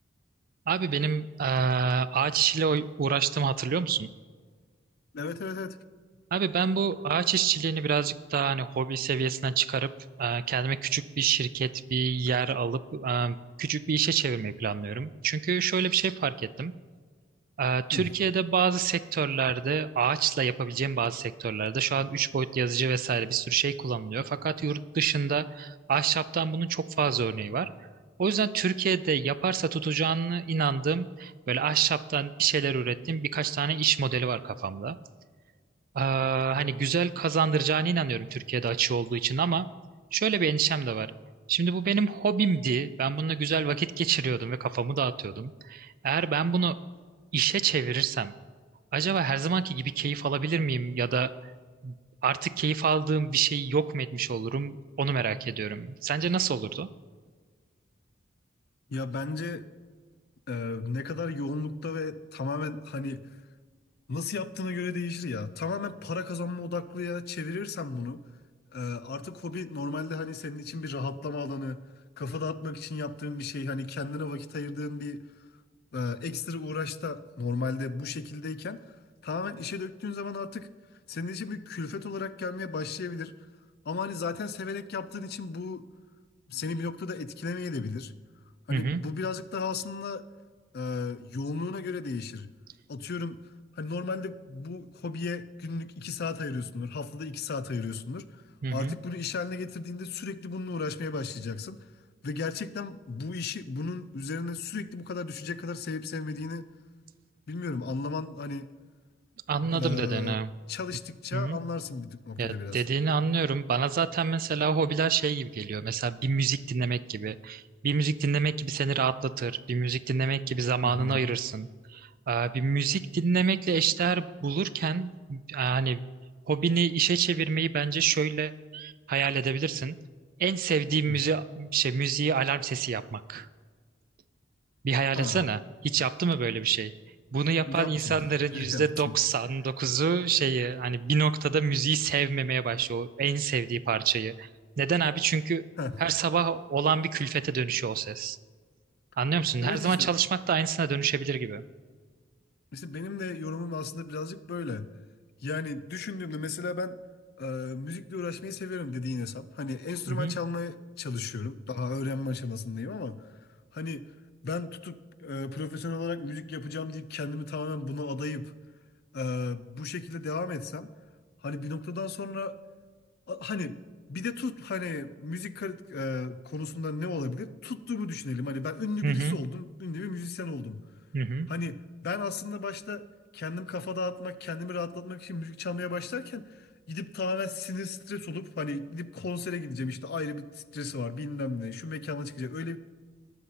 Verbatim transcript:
Abi benim eee, ağaç işiyle oy- uğraştığımı hatırlıyor musun? Evet evet evet. Abi ben bu ağaç işçiliğini birazcık daha hani hobi seviyesinden çıkarıp eee, kendime küçük bir şirket, bir yer alıp eee, küçük bir işe çevirmeyi planlıyorum. Çünkü şöyle bir şey fark ettim. Eee, Hı. Türkiye'de bazı sektörlerde ağaçla yapabileceğim bazı sektörlerde şu an üç boyutlu yazıcı vesaire bir sürü şey kullanılıyor. Fakat yurt dışında ahşaptan bunun çok fazla örneği var. O yüzden Türkiye'de yaparsa tutacağını inandığım böyle ahşaptan bir şeyler ürettiğim birkaç tane iş modeli var kafamda. Eee, hani güzel kazandıracağına inanıyorum Türkiye'de açığı olduğu için ama şöyle bir endişem de var. Şimdi bu benim hobimdi. Ben bununla güzel vakit geçiriyordum ve kafamı dağıtıyordum. Eğer ben bunu işe çevirirsem acaba her zamanki gibi keyif alabilir miyim ya da artık keyif aldığım bir şey yok mu etmiş olurum? Onu merak ediyorum. Sence nasıl olurdu? Ya bence e, ne kadar yoğunlukta ve tamamen hani nasıl yaptığına göre değişir ya. Tamamen para kazanma odaklıya çevirirsen bunu e, artık hobi normalde hani senin için bir rahatlama alanı, kafa dağıtmak için yaptığın bir şey, hani kendine vakit ayırdığın bir e, ekstra uğraşta normalde bu şekildeyken tamamen işe döktüğün zaman artık senin için bir külfet olarak gelmeye başlayabilir. Ama hani zaten severek yaptığın için bu seni bir noktada etkilemeyebilir. Hı Hani hı. bu birazcık daha aslında e, yoğunluğuna göre değişir. Atıyorum hani normalde bu hobiye günlük iki saat ayırıyorsundur. Haftada iki saat ayırıyorsundur. Hı hı. Artık bunu iş haline getirdiğinde sürekli bununla uğraşmaya başlayacaksın. Ve gerçekten bu işi bunun üzerine sürekli bu kadar düşecek kadar sevip sevmediğini bilmiyorum. Anlaman hani e, Anladım dediğini. Hı çalıştıkça hı. anlarsın bir tık Ya noktada biraz. dediğini anlıyorum. Bana zaten mesela hobiler şey gibi geliyor. Mesela bir müzik dinlemek gibi. Bir müzik dinlemek gibi seni rahatlatır. Bir müzik dinlemek gibi Hı zamanını hı. ayırırsın. Ee, Bir müzik dinlemekle eşdeğer bulurken e, hani hobini işe çevirmeyi bence şöyle hayal edebilirsin. En sevdiğim müziği, şey, müziği alarm sesi yapmak. Bir hayal Aa, etsene. Hiç yaptı mı böyle bir şey? Bunu yapan yaptım. insanların yüzde Yaptım. doksan dokuzu şeyi hani bir noktada müziği sevmemeye başlıyor. O en sevdiği parçayı. Neden abi? Çünkü Heh. her sabah olan bir külfete dönüşüyor o ses. Anlıyor musun? Her Evet zaman işte çalışmak da aynısına dönüşebilir gibi. İşte benim de yorumum aslında birazcık böyle. Yani düşündüğümde mesela ben e, müzikle uğraşmayı seviyorum dediğin hesap. Hani Hı enstrüman hı. çalmaya çalışıyorum. Daha öğrenme aşamasındayım ama hani ben tutup e, profesyonel olarak müzik yapacağım deyip kendimi tamamen buna adayıp e, bu şekilde devam etsem hani bir noktadan sonra a- hani bir de tut hani müzik kar- e, konusunda ne olabilir? Tuttuğumu düşünelim. Hani ben ünlü Hı hı. birisi oldum, ünlü bir müzisyen oldum. Hı hı. Hani ben aslında başta kendim kafa dağıtmak, kendimi rahatlatmak için müzik çalmaya başlarken gidip tamamen sinir stres olup hani gidip konsere gideceğim işte ayrı bir stresi var bilmem ne şu mekana çıkacak öyle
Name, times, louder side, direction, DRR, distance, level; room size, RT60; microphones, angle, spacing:
voice 1, 0.7-4.1 6.3-9.9 10.2-16.7 17.6-27.7 28.2-35.0 35.9-39.7 40.1-41.1 41.5-46.8 47.3-48.3 48.9-51.3 51.8-51.9 52.2-56.9 88.7-89.0 98.6-99.0 109.5-110.5 111.3-111.6 112.4-126.0 126.5-130.0 130.4-133.5 134.8-136.9 137.3-144.5 144.8-145.6 146.0-148.4 149.2-151.6 160.1-160.3 179.0-179.4 181.1-181.5, right 6 dB, 50° right, 16 dB, 0.4 m, -27 dB
voice 2, 5.1-5.8 17.9-18.1 58.9-59.7 60.5-63.3 64.1-68.2 68.7-71.8 72.2-75.2 75.9-78.8 79.2-80.7 81.1-83.3 83.9-85.9 86.5-88.1 88.7-90.2 90.7-92.5 92.9-93.5 93.8-98.4 98.7-101.8 102.2-106.8 107.5-108.7 109.7-110.4 110.7-112.8 120.8-121.2 131.0-131.2 135.2-135.5 137.7-138.2 138.5-139.1 145.8-146.0 149.6-150.1 152.7-154.9 155.4-157.0 157.4-163.2 163.7-164.1 164.4-168.5 169.1-170.9 171.4-172.6 173.3-173.8 174.1-180.8 181.5-183.1 183.3-192.8, left 4 dB, 55° left, 15 dB, 0.5 m, -34 dB
19.0 x 6.9 x 4.1 m, 1.5 s
head